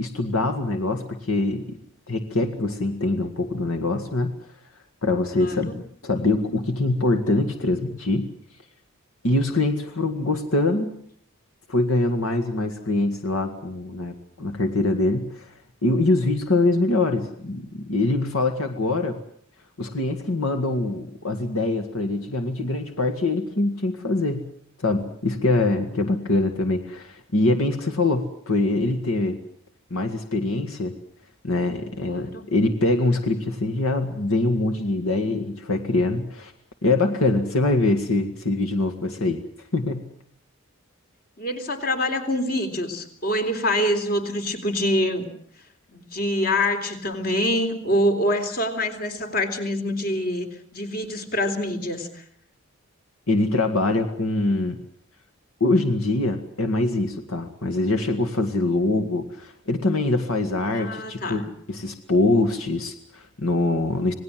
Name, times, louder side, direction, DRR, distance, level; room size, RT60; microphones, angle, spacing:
voice 1, 0.0-1.8 2.1-4.3 5.0-8.3 9.2-10.9 11.7-15.5 15.8-19.2 19.8-24.5 24.8-29.4 29.9-31.0 31.4-36.5 36.8-39.4 39.7-40.1 53.3-54.8 55.6-64.1, left 2 dB, 80° left, 6 dB, 2.0 m, -24 dB
voice 2, 5.4-5.8 32.1-32.5 41.4-45.3 45.9-50.5 50.7-52.2 60.7-61.4, left 1 dB, 45° left, 6 dB, 3.5 m, -25 dB
27.0 x 19.0 x 7.6 m, 0.63 s
head